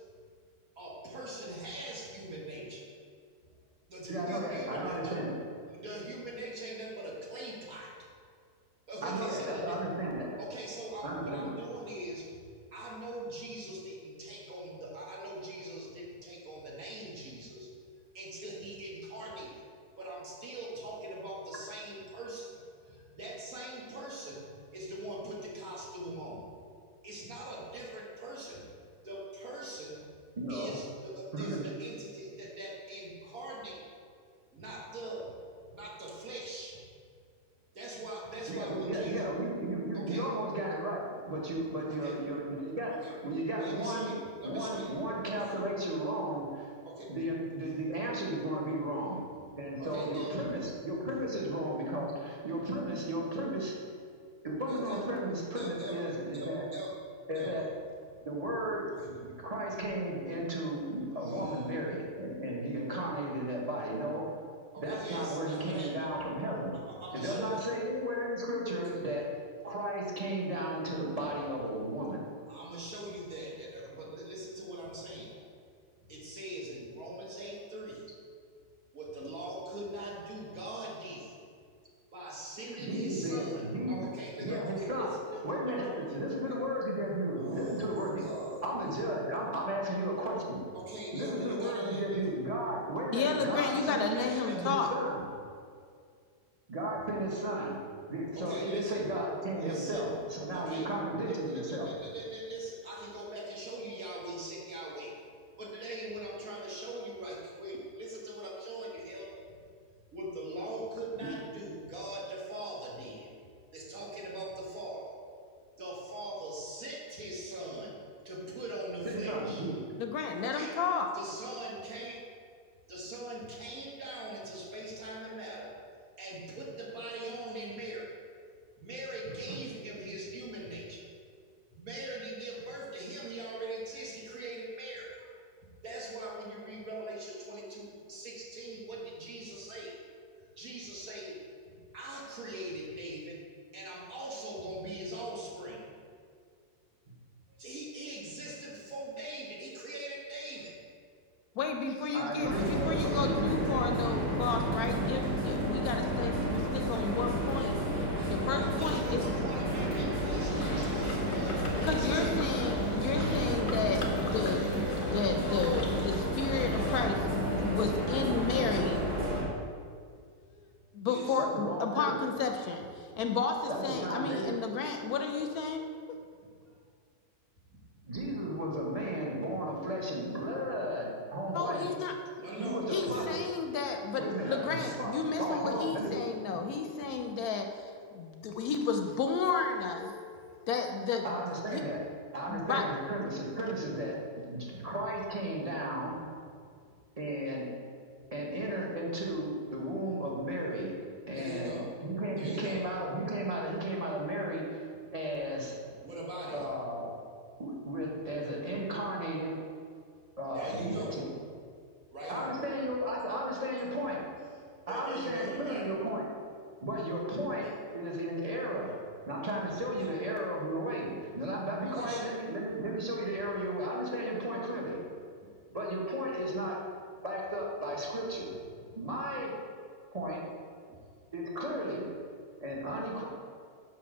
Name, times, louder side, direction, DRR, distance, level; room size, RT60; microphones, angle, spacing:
voice 1, 0.8-2.9 3.9-5.2 5.7-7.9 8.9-9.8 10.4-12.3 12.7-17.7 18.1-19.6 20.0-26.4 27.0-28.6 29.0-30.0 30.5-33.8 34.5-35.3 35.6-36.8 37.7-39.3 39.9-40.3 41.9-42.2 42.9-43.1 43.6-44.9 45.4-45.5 46.8-47.1 49.8-50.4 54.7-55.0 55.6-56.0 56.3-56.9 57.3-57.6 58.9-59.2 61.2-61.7 64.7-66.1 66.7-67.7 68.9-69.0 72.5-75.6 76.1-78.0 78.9-81.3 82.1-83.6 83.9-85.4 85.7-86.6 87.4-88.9 90.7-92.3 94.1-94.7 98.4-99.0 99.5-100.1 100.5-100.9 101.2-105.2 105.6-109.4 110.1-113.3 113.7-115.2 115.8-118.0 118.3-119.7 120.4-120.8 121.1-122.2 122.9-125.7 126.2-128.2 128.8-131.1 131.7-135.4 135.8-140.0 140.6-141.4 141.7-143.4 143.7-145.8 147.6-150.8 152.5-153.2 158.5-162.2 163.5-163.6 171.1-171.4 173.7-173.8 176.4-176.5 177.7-177.8 182.4-183.2 184.2-185.0 201.3-201.9 202.4-202.9 206.0-206.7 210.5-211.2 212.1-212.6 214.8-215.9 217.6-217.7 220.0-220.1 221.9-222.3 225.4-225.5 230.9-231.0, right 1 dB, 60° right, -4 dB, 1.9 m, -42 dB
voice 2, 4.1-5.3 9.0-10.4 11.0-11.5 30.4-30.8 31.3-31.6 38.5-44.2 44.4-46.7 47.1-49.2 49.6-53.8 54.4-56.7 57.3-57.7 58.2-64.3 64.8-66.8 67.1-69.3 69.6-72.3 82.8-84.1 84.4-85.1 85.4-88.2 88.6-90.6 91.1-95.2 96.7-97.8 98.1-101.9 111.2-111.3 119.0-119.8 129.5-129.6 147.1-147.2 152.1-152.7 153.0-153.8 171.4-172.2 173.7-174.5 178.1-181.9 182.6-183.4 184.2-185.1 185.4-186.2 191.2-192.0 192.3-194.2 194.5-196.2 197.2-197.7 198.3-201.0 201.3-204.8 205.1-205.8 206.5-207.1 207.6-209.5 210.4-211.3 212.3-214.2 214.9-216.3 216.8-219.0 219.3-225.0 225.7-226.8 227.2-228.5 228.9-229.5 230.1-230.4 231.3-232.1 232.6-233.2, right 1 dB, 25° right, -3 dB, 1.0 m, -34 dB
voice 3, 93.1-94.9 120.0-121.1 151.6-159.3 161.8-164.0 164.3-164.8 165.1-169.1 170.5-170.6 170.9-176.0 181.5-182.1 182.9-191.4 191.7-191.8 192.5-192.8, left 5 dB, 70° left, 5 dB, 1.0 m, -33 dB
sound 1, 152.4-169.4, equal, 90° right, 2.6 m, -31 dB
sound 2, 160.2-167.0, left 3 dB, 55° left, 0.5 m, -43 dB
5.5 x 4.8 x 6.0 m, 2.1 s
omnidirectional pair, 1.7 m